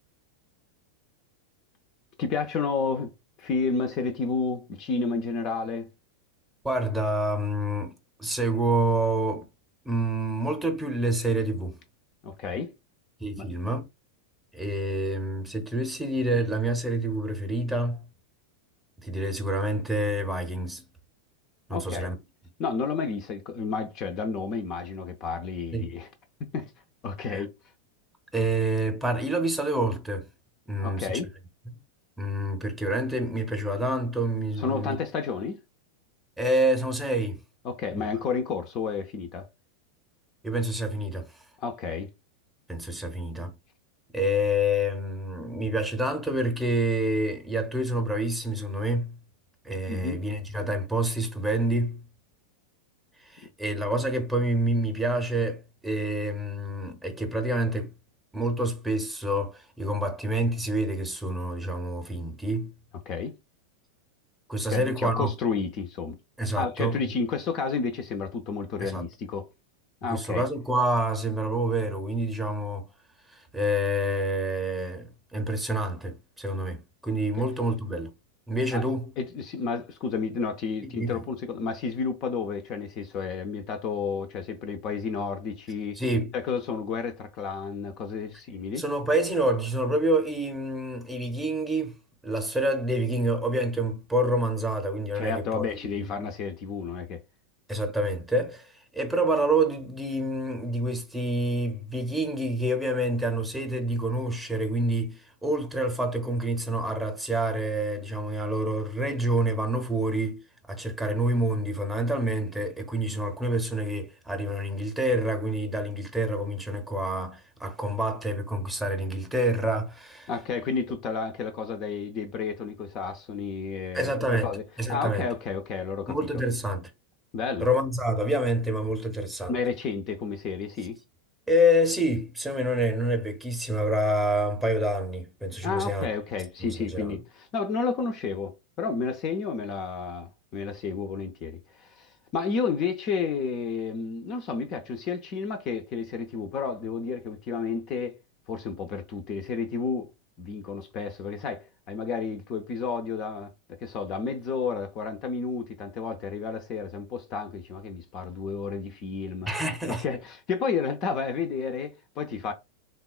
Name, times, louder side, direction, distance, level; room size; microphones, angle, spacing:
voice 1, 2.2-3.1 3.4-5.9 12.2-12.7 13.4-13.5 21.7-22.1 22.6-26.1 26.4-26.7 27.0-27.5 30.8-31.3 34.6-35.6 37.6-39.5 41.6-42.1 49.9-50.2 63.1-63.3 64.7-66.2 66.5-69.5 70.0-70.5 77.4-77.5 78.7-78.8 79.2-86.0 86.3-88.8 95.1-97.2 120.3-124.1 124.4-124.6 124.9-126.2 127.3-127.7 129.5-131.0 135.6-148.2 148.5-150.1 150.4-159.5 159.9-162.5, left 5 dB, 35° left, 0.4 m, -31 dB
voice 2, 6.6-9.5 9.8-11.8 13.2-13.8 14.5-18.0 19.0-20.8 21.7-22.2 25.7-25.9 27.3-27.4 28.3-30.3 30.7-31.2 32.2-35.0 36.4-37.4 38.0-38.1 40.4-41.3 42.7-43.6 44.1-49.1 49.6-52.0 53.2-57.9 58.3-62.7 64.5-65.3 66.4-67.0 68.8-69.1 70.1-72.9 73.3-78.1 78.5-79.1 80.8-81.3 86.0-86.3 88.8-91.9 92.2-96.2 97.7-110.4 110.7-120.3 123.9-124.5 124.8-125.3 126.1-126.9 127.6-129.6 131.5-136.1 136.6-137.2 159.5-160.0, right 1 dB, 5° right, 0.7 m, -27 dB
3.4 x 2.2 x 2.3 m
figure-of-eight pair, 90°, 0 cm